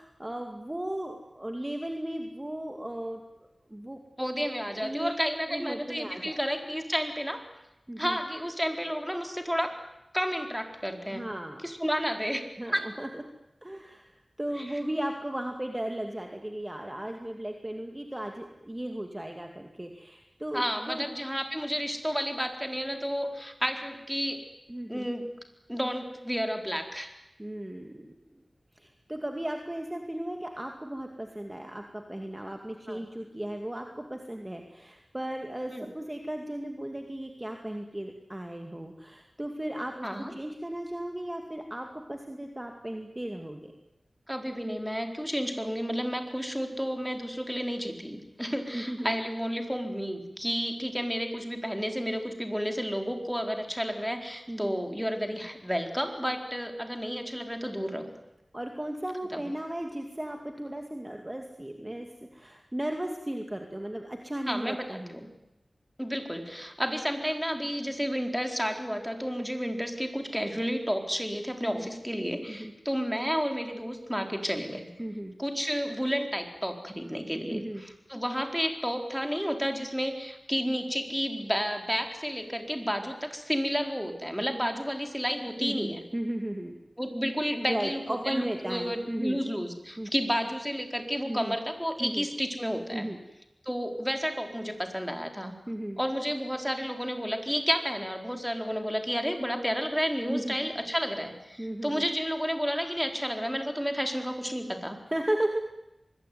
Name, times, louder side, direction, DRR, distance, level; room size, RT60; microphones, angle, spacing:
voice 1, 0.0-4.0 4.8-5.1 5.5-6.4 7.9-8.2 11.1-11.7 12.6-13.2 13.6-21.0 24.7-25.1 27.4-28.1 28.3-28.4 28.7-43.7 48.7-49.1 54.5-54.8 58.5-65.2 71.6-71.9 72.5-72.7 75.0-75.4 77.5-77.8 85.6-86.8 87.7-89.4 90.0-90.1 91.3-91.6 92.0-92.3 92.9-93.2 95.7-96.0 100.3-100.7 101.6-102.0 105.1-105.6, right 1 dB, 20° right, 3 dB, 2.4 m, -35 dB
voice 2, 4.2-7.4 8.0-9.7 10.1-11.3 11.6-12.4 12.7-12.8 14.6-14.7 20.5-24.4 24.9-25.3 25.7-27.1 32.9-33.0 35.7-35.9 40.0-40.3 44.3-58.1 64.5-65.3 66.0-74.9 75.4-86.0 87.0-93.1 93.7-95.5 96.0-105.0, equal, ahead, 4 dB, 4.4 m, -31 dB
24.5 x 21.5 x 9.5 m, 0.90 s
wide cardioid pair, 65°, 0 cm